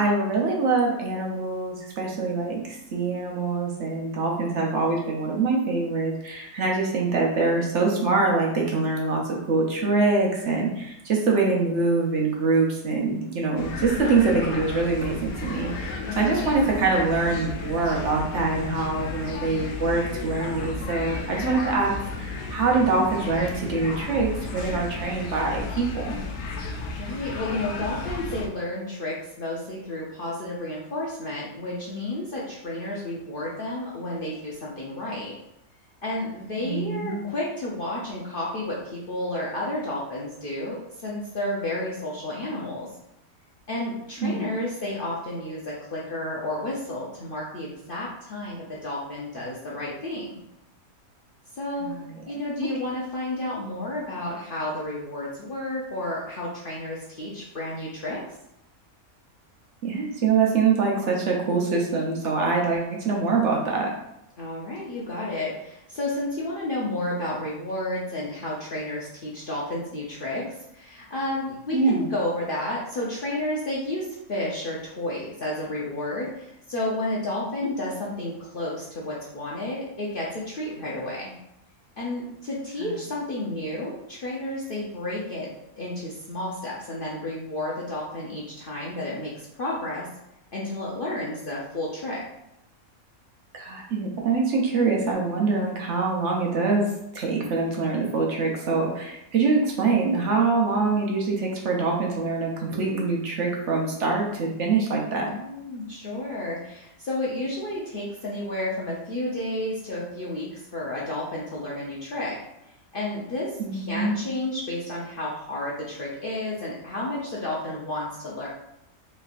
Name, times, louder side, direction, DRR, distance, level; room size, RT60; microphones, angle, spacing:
voice 1, 0.0-26.2 36.6-37.2 44.2-44.4 51.8-52.0 59.8-63.9 71.7-72.1 93.5-96.9 97.1-105.3 113.6-114.2, right 3 dB, 60° right, -1 dB, 0.9 m, -24 dB
sound 1, 13.6-28.5, left 3 dB, 80° left, 1.0 m, -33 dB
voice 2, 15.9-16.4 26.7-35.3 36.0-42.9 43.7-50.4 51.5-51.9 52.3-58.2 64.4-81.3 82.0-85.5 85.8-90.1 90.5-92.2 105.2-112.4 112.9-118.5, left 1 dB, 50° left, -5 dB, 0.7 m, -31 dB
4.1 x 3.2 x 2.5 m, 0.82 s
omnidirectional pair, 1.5 m